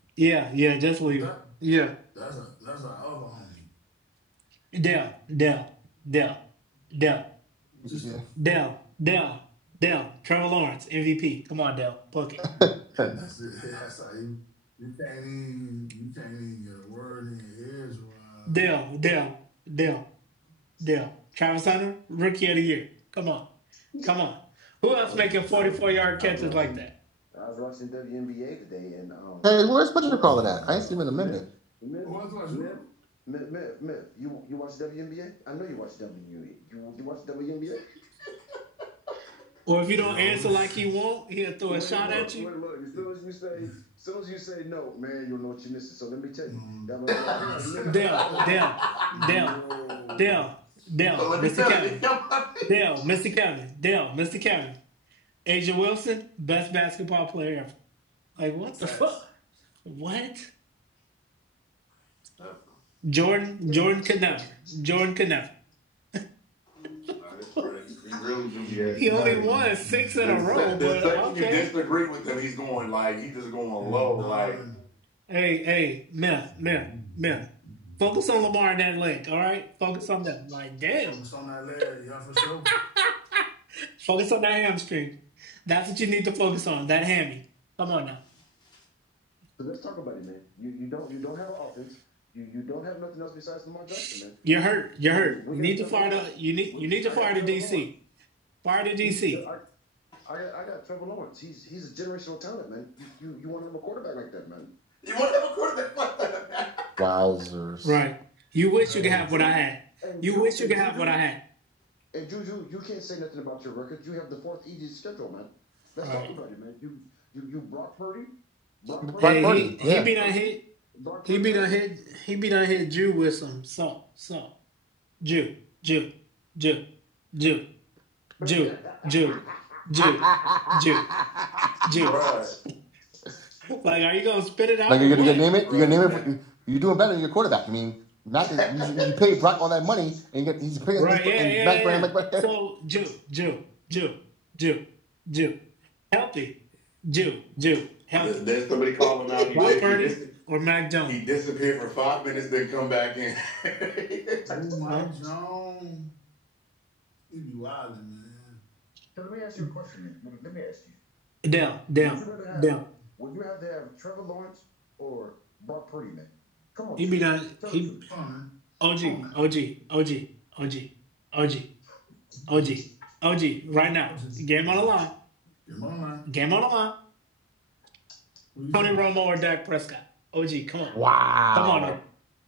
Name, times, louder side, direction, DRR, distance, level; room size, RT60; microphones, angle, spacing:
voice 1, 0.2-1.3 1.6-1.9 4.7-5.6 6.0-6.4 6.9-7.2 8.4-9.4 9.8-12.4 18.5-19.3 19.7-20.0 20.8-21.1 21.4-22.8 23.2-23.4 24.1-24.3 24.8-26.9 39.7-42.5 47.9-48.2 48.5-48.7 49.2-49.5 50.2-50.5 50.9-51.9 52.7-54.7 55.5-57.7 58.4-59.1 59.9-60.5 63.0-64.4 64.7-65.4 69.0-71.7 75.3-76.9 77.2-77.4 78.0-81.1 82.4-83.4 84.0-85.1 85.4-87.3 87.8-88.2 93.9-94.2 94.4-97.9 98.6-99.4 107.8-108.1 108.5-109.7 110.2-111.4 116.0-116.2 119.2-120.5 121.3-124.5 125.2-125.5 125.8-126.1 126.6-126.8 127.3-127.6 128.4-128.7 129.0-129.3 129.9-130.2 130.7-131.0 131.9-132.1 133.6-135.4 141.0-142.1 142.4-143.6 143.9-144.2 144.6-144.8 145.3-145.5 146.1-146.5 147.0-148.3 149.5-150.1 150.5-151.2 154.9-155.0 159.6-159.7 161.4-162.2 162.5-162.8 167.0-167.9 168.8-170.2 170.5-170.9 171.3-171.6 172.5-172.8 173.2-174.1 174.4-175.1 176.3-176.9 178.7-180.0 180.3-180.9 181.6-181.9, right 3 dB, 60° right, 10 dB, 0.7 m, -24 dB
voice 2, 1.0-1.5 2.1-3.6 6.8-6.9 7.7-8.2 12.6-12.7 13.0-14.3 14.8-18.6 20.4-20.5 25.1-26.7 30.2-30.8 32.0-32.8 39.9-40.8 42.9-43.0 43.5-43.7 46.4-46.9 47.4-48.6 49.1-50.4 58.7-59.2 68.6-70.5 72.7-72.8 73.8-74.8 76.5-78.0 81.0-82.7 108.8-109.2 154.5-156.2 157.3-158.6 168.1-168.5 168.8-169.3 172.3-172.7 174.0-174.9 175.7-176.3 178.5-178.9, equal, 80° left, -3 dB, 3.0 m, -38 dB
voice 3, 12.4-12.7 13.0-13.1 29.4-31.4 107.0-107.9 119.2-120.0 129.3-129.4 130.0-132.3 133.3-133.5 134.9-136.4 136.7-138.0 138.3-138.6 139.2-142.4 149.0-149.1 149.4-149.8 180.9-181.9, right 2 dB, 20° right, 10 dB, 0.4 m, -22 dB
voice 4, 26.2-26.8 27.3-29.5 30.1-31.5 31.8-32.1 32.5-32.8 33.3-37.8 41.7-43.7 44.0-46.6 46.9-48.6 52.9-53.2 63.7-64.4 67.6-67.7 68.1-68.2 80.0-80.6 89.6-92.0 92.3-94.3 95.1-96.2 96.7-97.8 99.0-99.6 100.3-104.7 109.0-109.5 110.0-111.1 112.1-115.5 116.0-117.0 117.3-118.3 118.8-120.5 120.9-121.7 128.4-130.5 130.9-131.2 132.4-132.5 133.1-133.6 139.1-140.2 152.3-152.6 154.7-154.8 159.2-161.0 162.0-162.7 163.2-164.6 165.0-165.3 165.6-166.3 166.7-167.2 167.6-168.0 171.8-172.6 174.3-174.4 180.8-181.0 181.6-181.9, left 1 dB, 55° left, 3 dB, 0.7 m, -38 dB
voice 5, 38.2-39.4 42.1-42.2 47.1-47.8 48.1-49.3 51.2-52.7 62.4-62.6 66.8-67.8 68.1-69.4 70.2-74.6 105.0-106.8 131.9-132.5 135.6-136.2 138.4-139.1 148.2-150.1 151.1-154.4, equal, 25° left, 0 dB, 1.8 m, -28 dB
7.0 x 3.6 x 4.0 m, 0.44 s
head